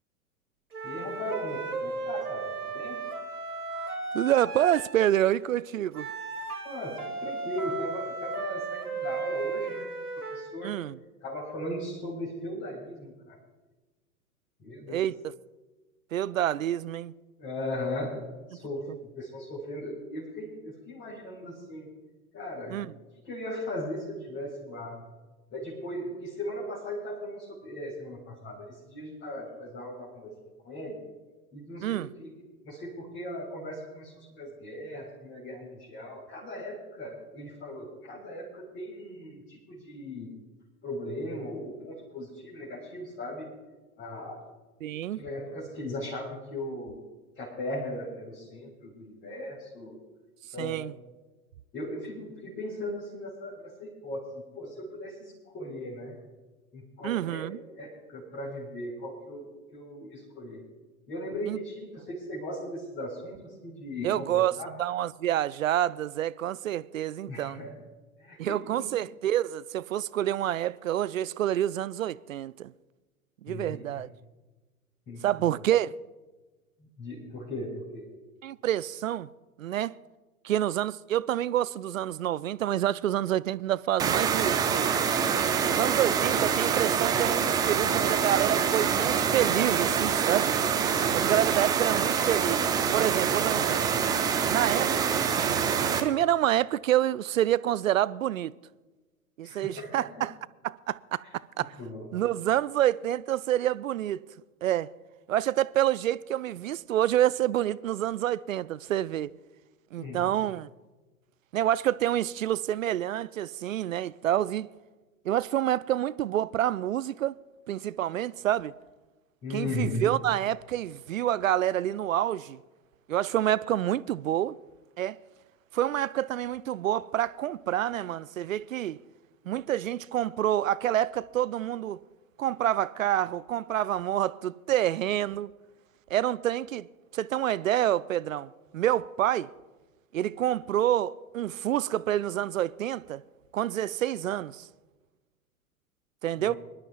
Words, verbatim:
E aí, Rafael, como é como é que tá, cara? Tudo bem? Tudo na paz, Pedrão, e contigo? Ah, tudo tranquilo. Tava, tava saindo da aula hoje, né? O professor Hum, tava falando sobre feudalismo, cara. Meu Deus. eita, feudalismo, hein? Aham. Sof- O pessoal sofrendo. Eu fiquei, eu fiquei imaginando assim, cara, Hum, o que que eu ia fazer se eu tivesse lá? Daí depois, porque semana passada ele tava falando sobre. É, semana passada. Esse dia a gente tava, depois da aula, eu tava conversando com ele, e não sei por hum, que, não sei por que a conversa começou sobre as guerras, Primeira Guerra Mundial. Cada época, ele falou, cada época tem um tipo de problema, ou ponto positivo, negativo, sabe? Ah, tinha sim, épocas que eles achavam que, o, que a Terra era, era o centro do universo. Então, sim. eu, eu fico, fiquei pensando assim nessa, nessa hipótese. Pô, se eu pudesse escolher, né, em qualquer Uhum. época para viver, qual que eu, que eu ia escolher? E eu lembrei de En- ti, que eu sei que você gosta desses assuntos, assim, de Eu gosto de reinventar. dar umas viajadas, é, com certeza, então. Eu, com certeza, se eu fosse escolher uma época hoje, eu escolheria os anos oitenta, de Hum, verdade. Sabe por hum, quê? de, por quê? Por quê? A impressão, né, que nos anos... Eu também gosto dos anos noventa, mas eu acho que os anos oitenta ainda faz mais sentido. Os anos oitenta, eu tenho a impressão que era um dos períodos onde a galera foi muito feliz, assim, sabe? A galera da época era muito feliz. Por exemplo, vou dar um exemplo. Na época, primeiro é uma época que eu seria considerado bonito. Isso aí já... Muito bom. Nos anos oitenta eu seria bonito. É. Eu acho até pelo jeito que eu me visto hoje eu ia ser bonito nos anos oitenta, pra você ver. Hum, Então, né, eu acho que eu tenho um estilo semelhante, assim, né, e tal. E eu acho que foi uma época muito boa pra música, principalmente, sabe? Quem viveu na uhum. época e viu a galera ali no auge, eu acho que foi uma época muito boa. É. Foi uma época também muito boa pra comprar, né, mano? Você vê que muita gente comprou. Aquela época todo mundo comprava carro, comprava moto, terreno. Era um trem que, pra você ter uma ideia, ô Pedrão, meu pai, ele comprou um Fusca pra ele nos anos oitenta com dezesseis anos, entendeu?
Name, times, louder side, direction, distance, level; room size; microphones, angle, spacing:
sound 1, 0.7-5.0 5.9-10.6, right 4 dB, 80° right, 2.0 m, -35 dB
voice 1, 0.8-3.0 6.6-10.0 10.3-10.8 11.2-13.4 14.6-15.1 17.4-18.2 18.5-18.9 19.2-21.9 22.3-25.0 25.5-30.3 30.6-31.0 31.5-40.3 40.8-43.5 44.0-44.4 44.9-47.0 47.4-50.0 50.5-50.9 51.7-56.2 56.7-60.6 61.1-64.7 67.3-67.8 68.2-69.0 73.5-74.0 75.1-75.6 76.8-78.1 93.5-93.7 99.4-100.0 101.8-102.1 110.0-110.3 119.4-120.1 146.4-146.6, left 1 dB, 25° left, 4.2 m, -38 dB
voice 2, 4.1-6.1 10.6-11.0 14.9-15.3 16.1-17.1 18.5-18.6 22.7-22.9 31.8-32.1 44.8-45.2 50.6-50.9 57.0-57.6 61.5-61.6 64.0-67.6 68.4-72.7 73.4-74.1 75.2-75.9 78.4-79.3 79.6-80.0 80.4-85.0 85.7-90.6 91.1-92.6 92.9-93.8 94.5-95.2 96.0-98.5 99.4-100.4 100.6-101.8 102.1-104.2 104.6-104.9 105.3-109.3 109.9-110.7 111.5-114.7 115.2-117.4 117.7-118.7 119.5-122.6 123.1-124.6 125.0-125.2 125.7-129.0 129.5-132.0 132.4-135.5 136.1-136.9 137.1-139.5 140.1-143.2 143.5-144.7 146.2-146.6, right 12 dB, 65° right, 0.5 m, -28 dB
Computer Fan Loopable Background Noise, 84.0-96.0, right 7 dB, 10° right, 0.5 m, -25 dB
25.0 x 12.0 x 2.4 m
figure-of-eight pair, 100°, 44 cm